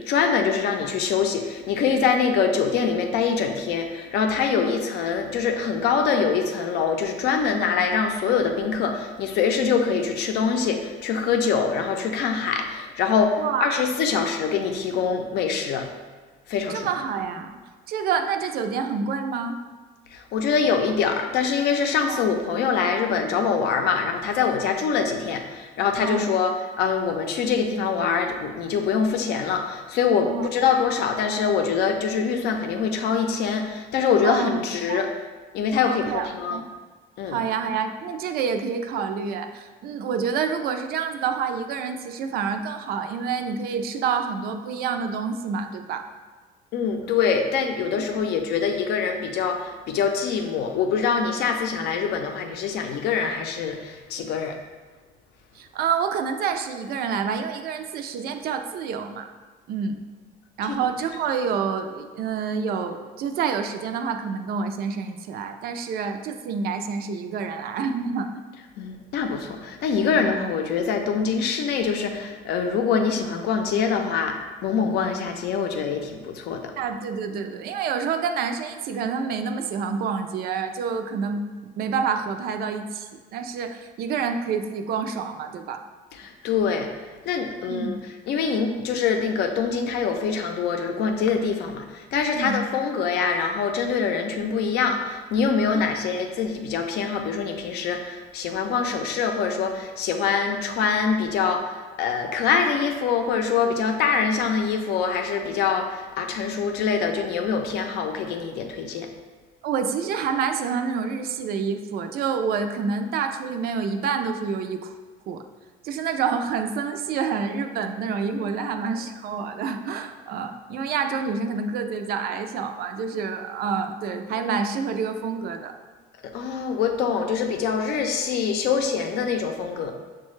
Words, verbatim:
专门就是让你去休息，你可以在那个酒店里面待一整天，然后它有一层就是很高的有一层楼，就是专门拿来让所有的宾客，你随时就可以去吃东西、去喝酒，然后去看海，然后二十四小时给你提供美食，非常这么好呀！这个那这酒店很贵吗？我觉得有一点儿，但是因为是上次我朋友来日本找我玩嘛，然后他在我家住了几天。然后他就说，呃，我们去这个地方玩，你就不用付钱了。所以我不知道多少，但是我觉得就是预算肯定会超一千，但是我觉得很值，因为它又可以泡汤。嗯。好呀好呀，那这个也可以考虑。嗯，我觉得如果是这样子的话，一个人其实反而更好，因为你可以吃到很多不一样的东西嘛，对吧？嗯，对，但有的时候也觉得一个人比较比较寂寞。我不知道你下次想来日本的话，你是想一个人还是几个人？嗯，我可能暂时一个人来吧，因为一个人自时间比较自由嘛，嗯，然后之后有，呃，有就再有时间的话，可能跟我先生一起来，但是这次应该先是一个人来。嗯，那不错。那一个人的话，我觉得在东京市内就是，呃，如果你喜欢逛街的话，猛猛逛一下街，我觉得也挺不错的。啊，对对对对，因为有时候跟男生一起，可能他没那么喜欢逛街，就可能没办法合拍到一起，但是一个人可以自己逛爽嘛，对吧？对，那嗯，因为您就是那个东京，它有非常多就是逛街的地方嘛，但是它的风格呀，然后针对的人群不一样。你有没有哪些自己比较偏好？比如说你平时喜欢逛首饰，或者说喜欢穿比较呃可爱的衣服，或者说比较大人向的衣服，还是比较啊成熟之类的？就你有没有偏好？我可以给你一点推荐。我其实还蛮喜欢那种日系的衣服，就我可能大橱里面有一半都是优衣库，就是那种很森系、很日本那种衣服，我觉得还蛮适合我的。呃，因为亚洲女生可能个子也比较矮小嘛，就是呃，对，还蛮适合这个风格的。哦，我懂，就是比较日系休闲的那种风格。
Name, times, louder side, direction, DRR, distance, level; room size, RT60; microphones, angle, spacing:
voice 1, 0.1-15.9 16.5-16.9 20.1-35.1 35.5-36.6 37.2-37.4 46.7-54.6 60.7-60.8 68.8-74.4 74.6-76.7 86.1-86.9 87.3-88.0 88.3-109.1 118.3-118.8 126.2-129.9, left 6 dB, 75° left, 4 dB, 0.5 m, -24 dB
voice 2, 13.4-13.8 16.7-17.5 17.9-19.6 22.1-22.2 26.0-26.3 30.2-30.5 34.2-34.6 34.9-35.0 35.8-36.7 37.3-46.1 55.6-59.3 59.7-60.0 60.6-68.3 76.8-85.8 87.7-87.9 92.4-92.6 95.7-95.9 109.6-114.9 115.3-115.4 115.8-125.7, right 6 dB, 65° right, 7 dB, 0.4 m, -28 dB
6.3 x 2.2 x 3.1 m, 1.4 s
cardioid pair, 110°, 17 cm